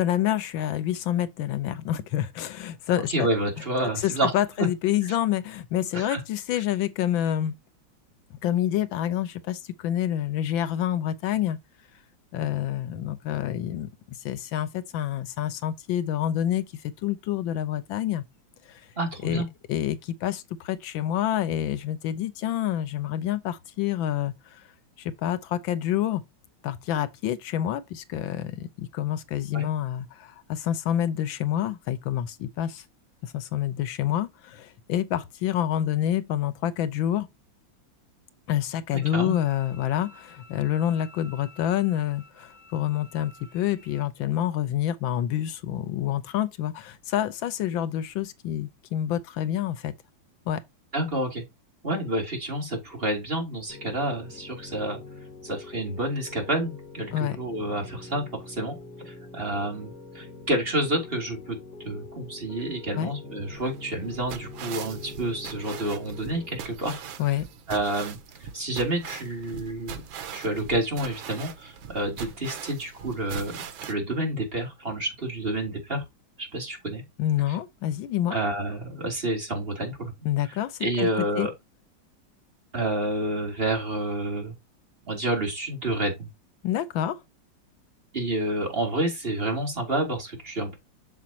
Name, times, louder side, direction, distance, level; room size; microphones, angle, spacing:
voice 1, 0.0-3.3 4.0-7.5 8.4-11.6 12.3-13.9 14.2-16.7 17.0-18.2 18.7-18.8 19.2-19.4 19.7-24.6 25.0-26.2 26.6-32.8 33.2-37.3 38.5-49.9 50.5-50.6 57.1-57.4 63.0-63.1 67.2-67.5 77.2-78.4 80.2-81.5 86.6-87.2, left 11 dB, 80° left, 1.5 m, -27 dB
voice 2, 3.1-4.3 4.6-4.7 5.1-5.2 5.9-6.2 6.5-6.6 19.0-19.5 29.5-29.7 38.9-39.3 50.9-51.4 51.8-55.0 55.4-61.6 61.8-67.0 67.7-70.0 70.3-73.6 73.9-76.0 76.4-77.0 77.5-77.6 78.3-80.1 80.8-81.5 82.7-84.5 85.1-86.3 88.1-90.8, right 1 dB, 30° right, 3.0 m, -29 dB
Bowed string instrument, 39.0-44.0, left 1 dB, 40° left, 4.9 m, -52 dB
Piano, 53.7-66.6, left 3 dB, 60° left, 2.2 m, -44 dB
sound 1, 63.5-73.9, right 7 dB, 85° right, 1.8 m, -41 dB
7.3 x 7.1 x 2.8 m
omnidirectional pair, 2.1 m